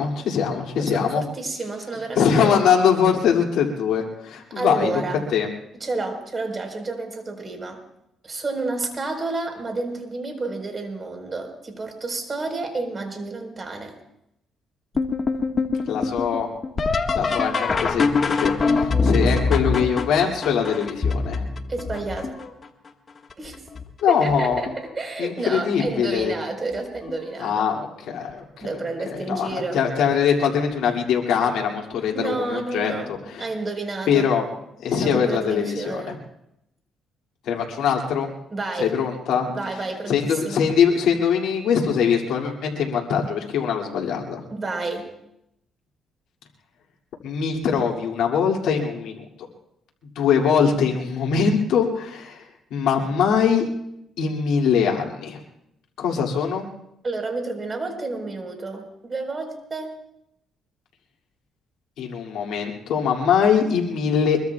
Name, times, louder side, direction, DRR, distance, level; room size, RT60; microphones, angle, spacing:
voice 1, 0.0-1.2 2.1-4.9 5.3-5.5 15.9-16.5 17.1-18.5 19.1-21.4 24.0-24.6 25.2-26.3 27.4-28.7 29.3-33.4 34.1-34.4 34.8-36.1 37.5-38.3 38.8-39.4 40.1-44.4 47.2-49.2 50.2-52.4 52.7-53.7 54.2-55.4 56.0-56.7 62.0-64.4, left 7 dB, 85° left, 0 dB, 2.6 m, -22 dB
voice 2, 0.8-2.7 4.5-5.2 5.8-7.8 8.2-14.0 18.6-19.1 21.7-22.4 23.4-23.6 24.1-27.6 28.6-29.8 32.1-34.3 34.9-36.2 38.5-39.0 39.5-40.6 44.5-45.1 57.0-59.9, right 3 dB, 35° right, 4 dB, 4.5 m, -30 dB
sound 1, 15.0-22.6 23.3-23.8 24.3-24.9 26.2-26.3 27.0-27.3 29.5-29.6 31.9-32.0, left 4 dB, 40° left, 1.6 m, -24 dB
24.5 x 22.5 x 2.4 m, 0.79 s
cardioid pair, 90°, 0 cm